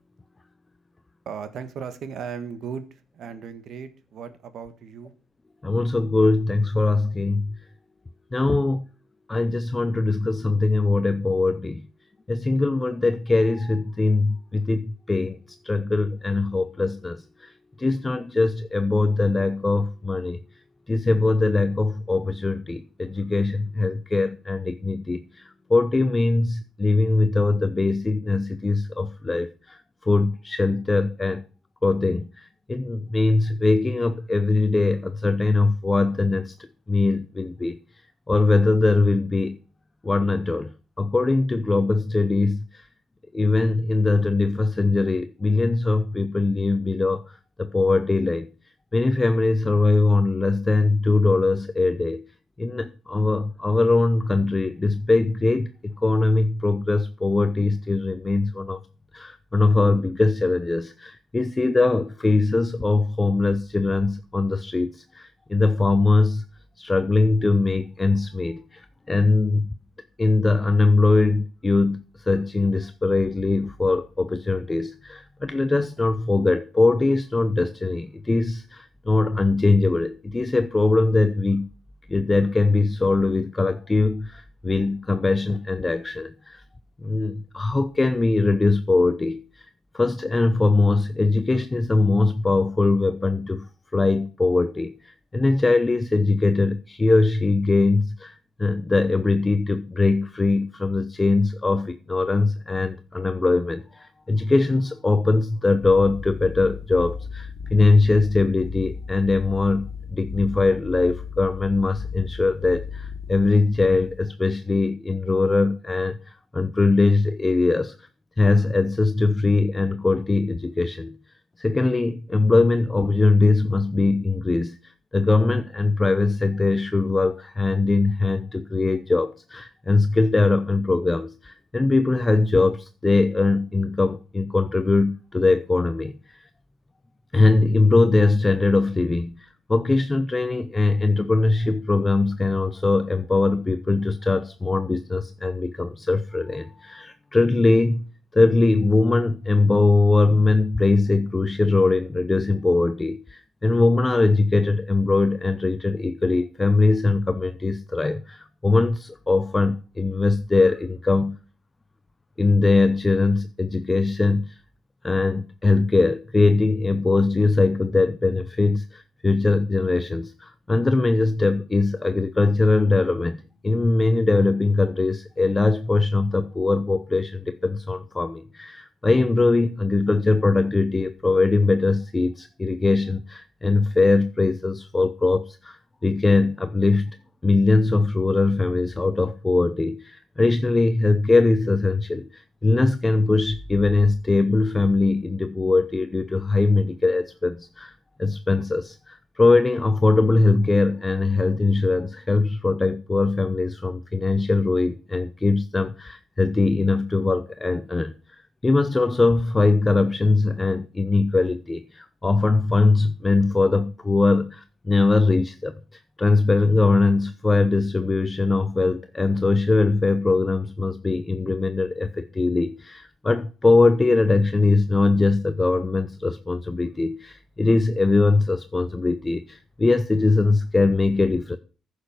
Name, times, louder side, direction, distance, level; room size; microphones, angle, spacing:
voice 1, 1.2-5.1, right 6 dB, 65° right, 1.5 m, -36 dB
voice 2, 5.6-7.5 8.3-8.8 9.3-11.8 12.3-15.4 15.6-17.5 17.8-20.4 20.9-31.4 31.8-36.5 36.9-37.8 38.3-39.6 40.0-40.7 41.0-42.8 43.3-48.5 48.9-52.2 52.6-58.8 59.1-66.4 66.8-69.7 70.2-81.7 82.1-86.6 87.0-89.7 89.9-118.1 118.4-121.1 121.6-124.8 125.1-136.5 137.3-148.1 148.3-161.4 162.4-164.5 165.0-187.2 187.4-197.9 198.2-208.1 208.6-215.7 216.2-231.6, left 3 dB, 20° left, 0.6 m, -21 dB
sound 1, 105.8-114.3, left 5 dB, 75° left, 1.8 m, -36 dB
10.0 x 6.5 x 6.5 m
cardioid pair, 90°, 0 cm